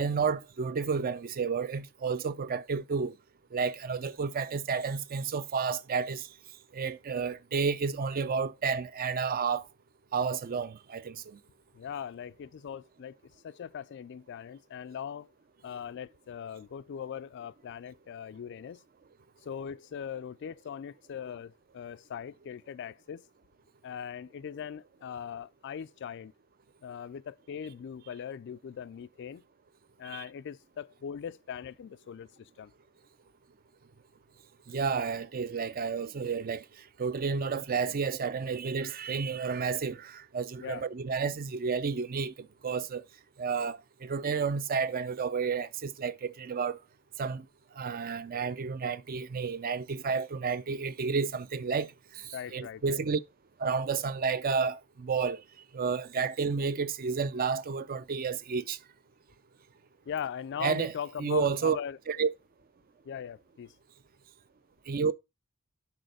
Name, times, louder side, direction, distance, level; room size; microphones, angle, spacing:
voice 1, 0.0-3.1 3.5-6.3 6.7-9.6 10.1-11.4 30.1-30.3 34.7-36.7 37.0-43.0 43.4-46.8 47.2-47.5 47.8-53.2 53.6-55.4 55.7-58.8 60.6-60.9 61.2-61.8 62.1-62.3 64.9-65.1, right 5 dB, 40° right, 0.4 m, -31 dB
voice 2, 11.7-15.3 15.6-18.8 19.4-23.2 23.8-26.3 26.8-29.4 30.0-32.7 40.6-40.9 52.3-53.0 60.1-62.0 63.0-63.7, left 8 dB, 50° left, 0.3 m, -40 dB
6.3 x 4.2 x 6.5 m
head